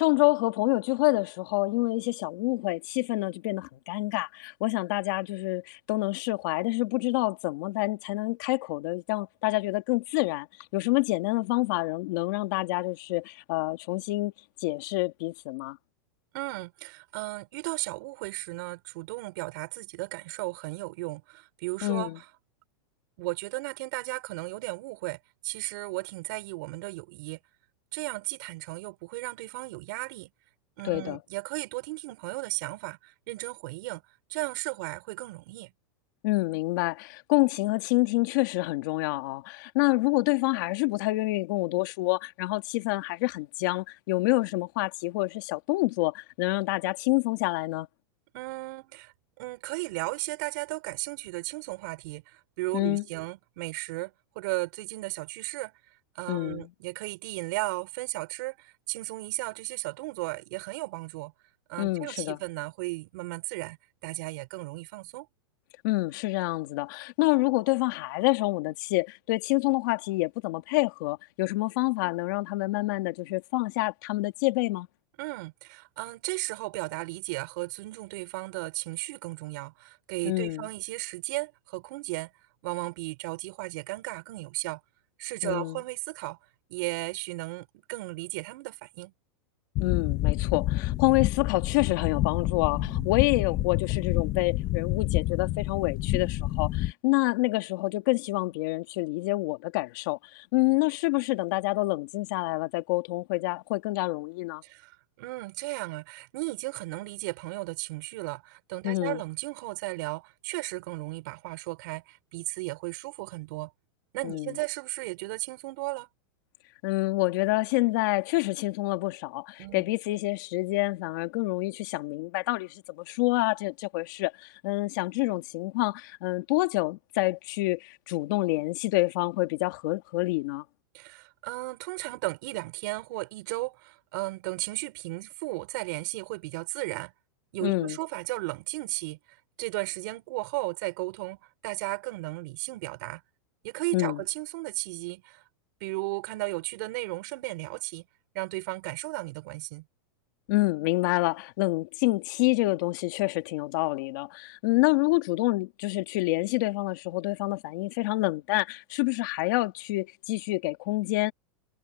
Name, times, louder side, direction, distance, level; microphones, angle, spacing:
voice 1, 0.0-10.5 10.7-14.3 14.6-15.8 21.8-22.2 30.8-31.2 36.2-47.9 52.7-53.0 56.3-56.7 61.8-62.4 65.8-74.9 80.2-80.7 85.4-85.8 89.8-104.6 108.8-109.2 114.2-114.6 116.8-130.6 137.6-138.0 143.9-144.2 150.5-161.3, left 22 dB, 45° left, 2.6 m, -27 dB
voice 2, 16.3-22.2 23.2-25.2 25.4-27.4 27.9-30.3 30.8-34.0 34.3-35.7 48.3-55.7 56.1-61.3 61.7-63.8 64.0-65.3 75.2-82.3 82.6-84.8 85.2-86.4 86.7-89.1 92.7-93.1 104.6-113.7 114.1-116.1 119.6-119.8 130.9-137.1 137.5-139.2 139.6-143.2 143.6-145.4 145.8-148.0 148.3-149.8, right 22 dB, 45° right, 6.2 m, -35 dB
sound 1, 89.8-96.9, left 16 dB, 30° left, 2.1 m, -28 dB
supercardioid pair, 170°, 14 cm